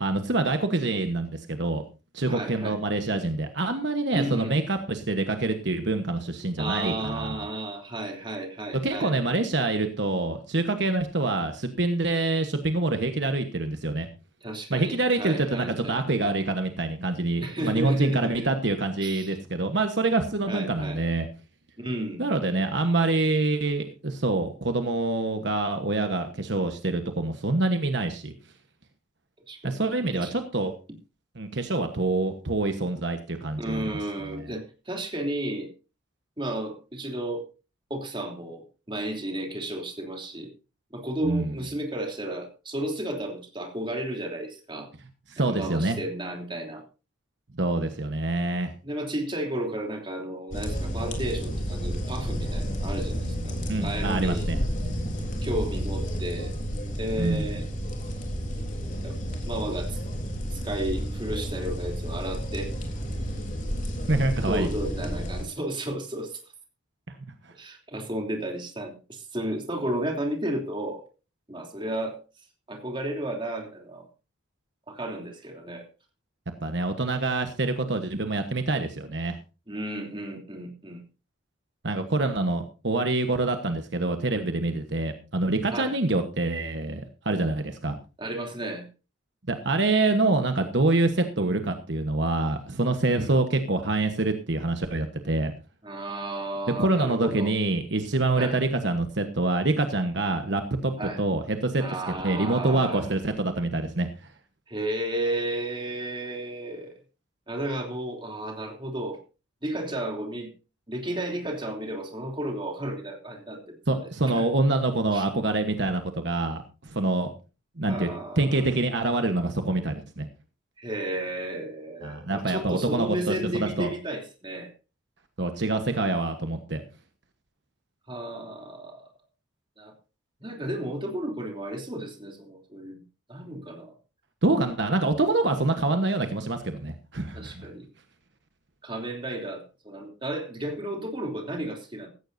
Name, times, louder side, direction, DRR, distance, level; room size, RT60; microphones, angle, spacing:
voice 1, 0.0-1.8 2.1-7.4 8.8-14.1 14.7-21.3 22.2-28.3 29.6-30.7 31.4-33.8 34.3-34.4 41.2-41.5 45.3-46.0 47.5-48.7 53.7-54.6 57.2-57.5 64.1-64.7 67.4-67.5 76.6-79.4 81.8-88.0 89.5-95.5 96.8-100.9 101.2-101.8 102.2-104.3 113.9-117.3 117.8-118.1 118.4-120.3 122.0-123.9 125.4-126.8 134.4-137.7, right 2 dB, 60° right, 7 dB, 1.3 m, -26 dB
voice 2, 2.3-2.8 4.1-4.5 6.6-9.1 14.4-16.0 17.4-18.5 19.0-19.4 20.5-21.0 21.8-22.2 29.5-29.7 30.1-30.3 33.6-35.7 36.4-37.4 37.9-40.5 40.9-44.9 45.4-46.8 48.8-53.5 53.8-54.5 55.4-56.5 57.0-57.7 59.0-59.2 59.5-60.0 60.5-62.7 64.5-66.4 67.6-71.0 71.5-72.2 72.7-74.0 74.9-75.8 79.7-81.0 85.7-86.0 88.2-88.9 93.1-93.3 95.8-97.5 98.3-98.6 101.0-101.2 101.8-103.1 104.7-106.9 107.5-109.2 109.6-110.5 110.9-114.5 115.1-115.3 117.9-118.4 120.8-124.7 128.1-129.0 129.8-129.9 130.4-133.0 133.3-133.9 137.3-137.8 138.8-142.1, right 1 dB, 25° right, 2 dB, 3.2 m, -33 dB
sound 1, 50.5-65.4, equal, 40° left, 3.5 m, -31 dB
16.5 x 14.5 x 2.7 m, 0.32 s
head